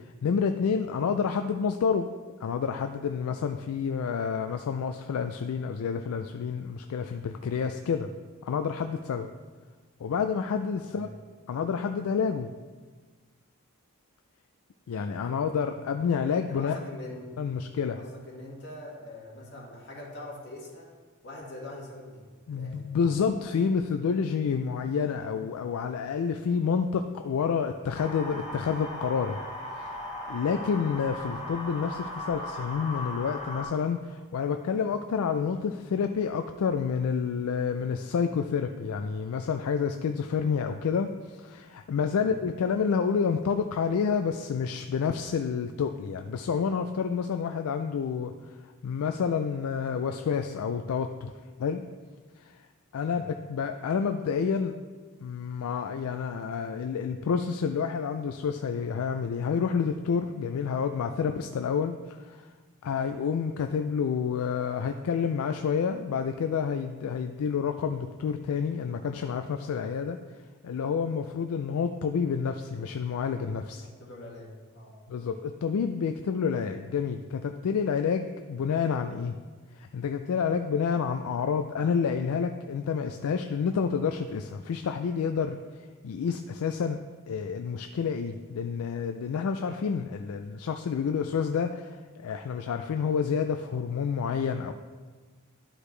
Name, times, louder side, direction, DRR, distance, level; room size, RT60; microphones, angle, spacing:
voice 1, 0.2-2.1 2.4-8.1 8.4-9.3 10.0-11.1 11.5-12.5 14.9-16.8 17.4-18.0 22.5-29.5 29.8-48.3 48.8-51.3 51.6-51.8 52.4-52.5 52.9-54.7 55.2-62.4 62.8-70.2 70.6-73.9 75.1-79.4 79.7-85.6 86.0-87.0 87.3-94.7, left 6 dB, 75° left, 7 dB, 0.3 m, -29 dB
voice 2, 16.5-17.3 17.9-20.9 21.2-22.8 42.1-42.4 53.0-53.3 73.8-75.0, left 1 dB, 50° left, -4 dB, 1.9 m, -44 dB
sound 1, 27.9-33.6, left 1 dB, 35° left, 2.0 m, -38 dB
11.5 x 5.0 x 3.2 m, 1.4 s
head